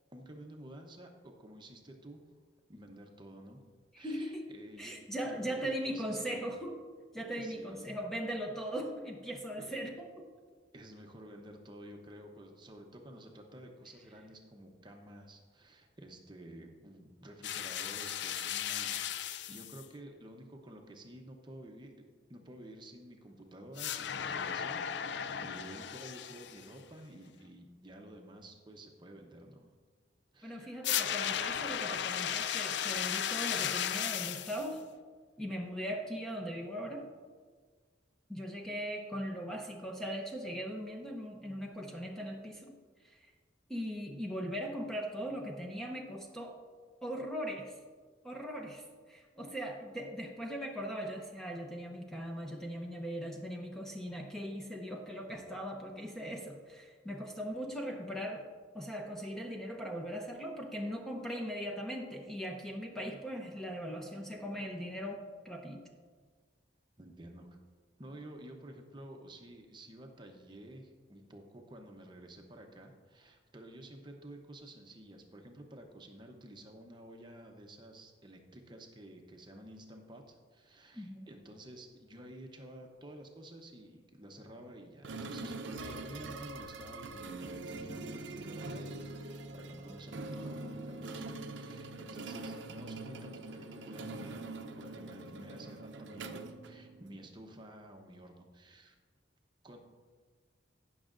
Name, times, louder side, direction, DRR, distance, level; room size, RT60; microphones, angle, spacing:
voice 1, 0.1-2.2 2.7-3.6 4.0-5.0 5.2-6.5 7.4-7.9 9.6-9.8 10.7-21.9 22.3-25.0 25.4-29.7 30.3-30.8 55.3-55.4 67.0-67.6 68.0-94.5 94.8-99.0 99.6-99.8, right 1 dB, 25° right, 3 dB, 0.8 m, -51 dB
voice 2, 3.9-4.5 4.8-6.8 7.1-10.2 30.4-34.8 35.4-37.1 38.3-42.7 43.0-43.2 43.7-46.6 47.0-47.7 48.2-58.4 58.7-65.8 80.9-81.3, equal, 5° left, 0 dB, 0.7 m, -39 dB
sound 1, 17.4-19.9 23.8-26.7 30.8-34.7, left 9 dB, 70° left, 0.4 m, -35 dB
sound 2, 85.0-97.3, right 2 dB, 85° right, 0.6 m, -43 dB
17.5 x 6.3 x 2.5 m, 1.5 s
head